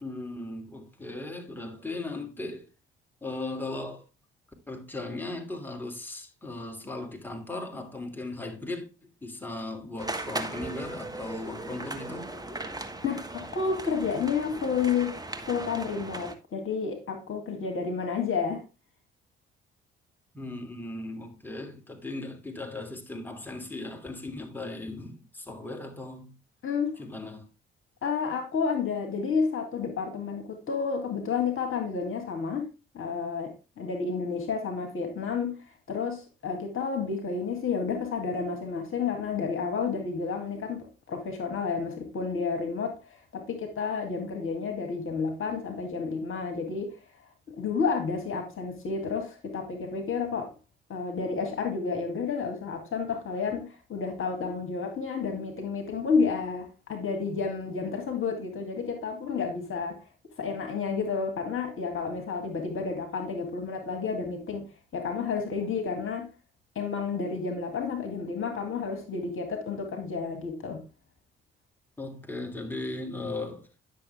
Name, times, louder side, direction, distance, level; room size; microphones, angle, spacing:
voice 1, 0.0-2.7 3.2-4.0 4.7-8.9 9.2-12.3 20.3-26.3 27.0-27.5 72.0-73.7, left 2 dB, 5° left, 2.9 m, -37 dB
sound 1, 10.0-16.4, right 2 dB, 15° right, 1.5 m, -38 dB
voice 2, 13.0-15.2 15.5-18.6 26.6-26.9 28.0-32.7 32.9-35.6 35.9-43.0 43.3-47.0 47.5-50.5 50.9-60.0 60.4-64.7 64.9-66.3 66.8-70.8, left 5 dB, 45° left, 2.1 m, -30 dB
10.5 x 6.7 x 3.5 m
figure-of-eight pair, 45°, 29 cm